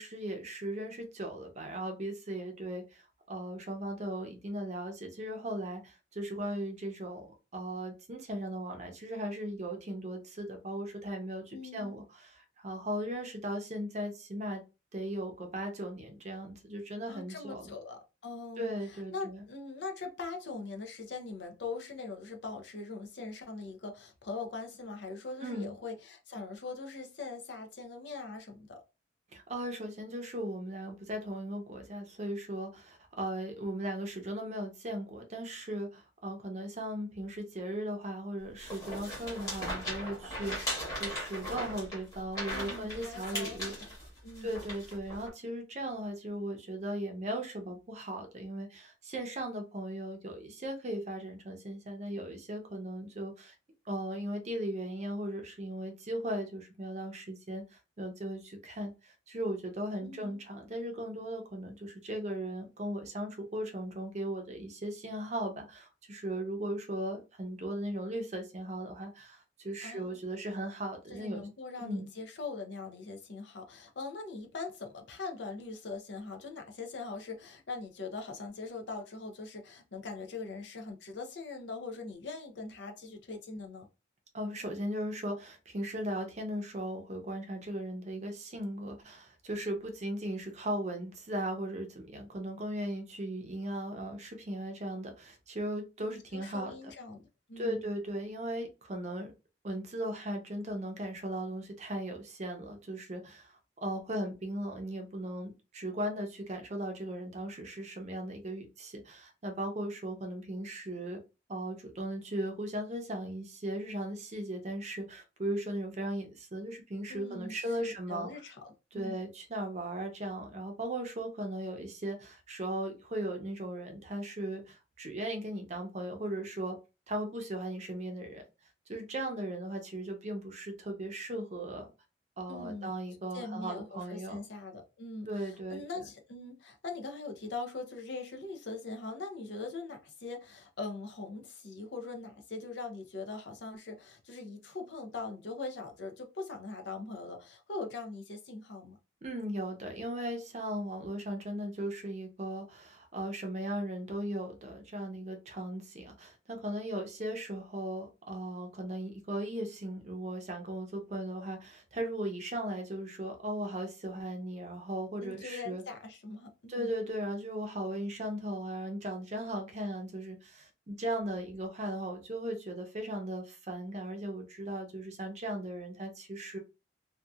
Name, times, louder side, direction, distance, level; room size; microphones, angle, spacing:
voice 1, 0.0-3.0 3.3-7.3 7.5-14.6 14.9-17.7 18.6-19.4 25.4-25.7 29.3-43.7 44.4-53.5 53.9-71.5 71.8-72.1 84.3-96.7 97.6-99.3 99.6-111.2 111.5-118.3 118.9-126.8 127.1-128.4 128.9-131.9 132.4-134.4 135.3-135.8 149.2-165.8 166.7-176.6, right 1 dB, 35° right, 0.6 m, -37 dB
voice 2, 11.5-12.0 17.1-28.8 42.5-43.9 44.2-44.5 60.0-60.4 69.8-70.2 71.1-83.9 96.0-97.8 117.1-119.2 132.5-132.9 133.3-149.0 165.2-166.9, left 3 dB, 70° left, 0.6 m, -42 dB
sound 1, 38.6-45.3, equal, 20° left, 1.2 m, -38 dB
2.7 x 2.3 x 2.3 m
head